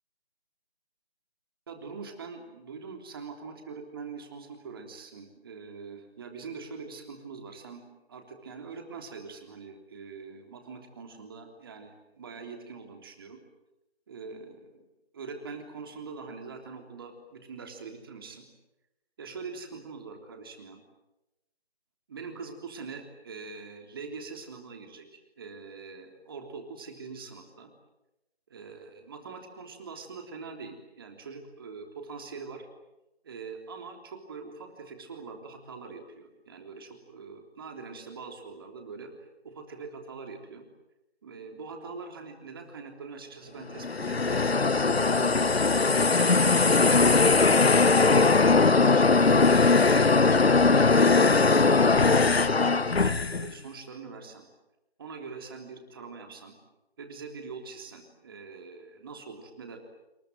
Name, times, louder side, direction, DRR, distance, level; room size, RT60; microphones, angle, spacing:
voice 1, 1.7-7.8 8.1-13.4 14.1-14.7 15.1-18.4 19.2-20.8 22.1-27.7 28.5-32.7 33.2-40.7 41.2-46.7 47.4-49.5 50.1-54.5 55.0-56.5 57.0-59.8, right 4 dB, 20° right, 5 dB, 3.4 m, -43 dB
sound 1, 43.8-53.5, left 4 dB, 75° left, 0.9 m, -20 dB
28.5 x 26.5 x 7.9 m, 0.96 s
figure-of-eight pair, 155°, 31 cm